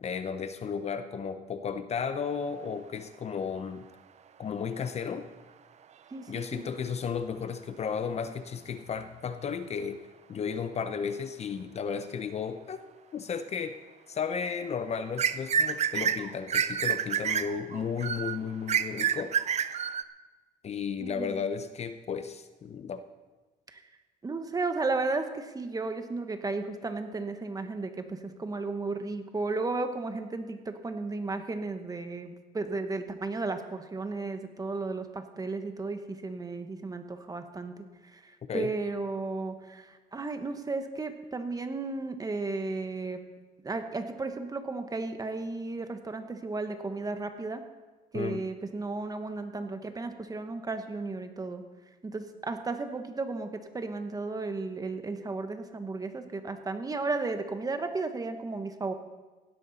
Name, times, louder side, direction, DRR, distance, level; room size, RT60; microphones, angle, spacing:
voice 1, 0.0-3.9 4.4-5.3 6.3-10.0 10.3-12.8 13.1-13.8 14.1-19.3 20.6-23.0 38.5-38.7 48.1-48.4, left 6 dB, 40° left, 10 dB, 0.7 m, -34 dB
voice 2, 6.1-6.6 21.0-21.4 23.7-23.8 24.2-37.8 38.1-43.2 43.6-47.6 48.1-51.6 52.0-58.9, right 3 dB, 20° right, 7 dB, 1.3 m, -34 dB
Butcher Bird In Suburbia, 15.2-20.0, right 8 dB, 40° right, 0.6 m, -28 dB
16.5 x 12.0 x 4.2 m, 1.2 s
cardioid pair, 110°, 17 cm